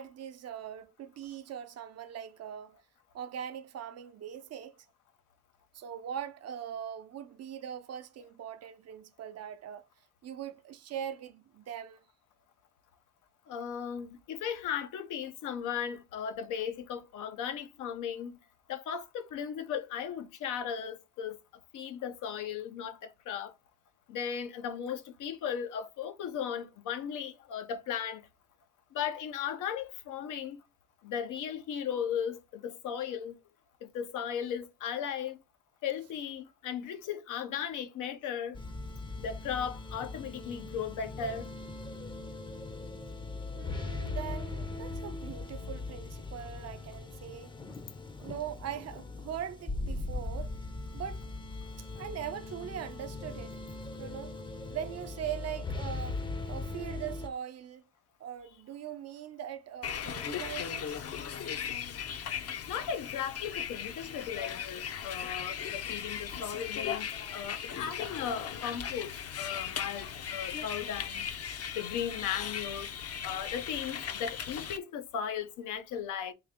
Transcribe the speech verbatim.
this uh, to teach or someone like uh, organic farming basics. So what uh, would be the first important principle that uh, you would share with them? Um, if I had to teach someone uh, the basic of organic farming, the first principle I would share is this: uh, feed the soil, not the crop. Then the most people uh, focus on only uh, the plant. But in organic farming, the real hero is the soil. If the soil is alive, healthy, and rich in organic matter, the crop automatically grow better. Then that's a beautiful principle, I can say. No, I have heard it before, but I never truly understood it. You know, when you say like uh, uh, feed the soil, or do you mean that uh, fertilize? Not exactly the chemical fertilizers. Uh, the feeding the soil means uh, it's adding uh, compost, uh, mulch, uh, cow dung, the green manure, uh, the things that increase the soil's natural life.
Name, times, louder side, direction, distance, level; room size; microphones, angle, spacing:
voice 1, 0.0-2.8 3.1-4.9 5.7-9.8 10.2-12.0 43.5-47.5 48.2-50.5 50.9-51.3 51.8-53.6 54.0-54.3 54.7-57.8 58.2-61.0, right 9 dB, 55° right, 0.6 m, -41 dB
voice 2, 13.5-18.4 18.7-21.4 21.7-23.5 24.1-28.2 28.9-30.6 31.0-33.4 33.8-35.4 35.8-38.6 39.2-41.5 62.7-71.3 71.7-72.9 73.2-76.3, left 8 dB, 90° left, 0.8 m, -36 dB
sound 1, 38.5-57.3, left 3 dB, 15° left, 0.6 m, -40 dB
Bus, 59.8-74.8, left 8 dB, 55° left, 0.7 m, -38 dB
3.9 x 2.8 x 3.5 m
cardioid pair, 90°, 30 cm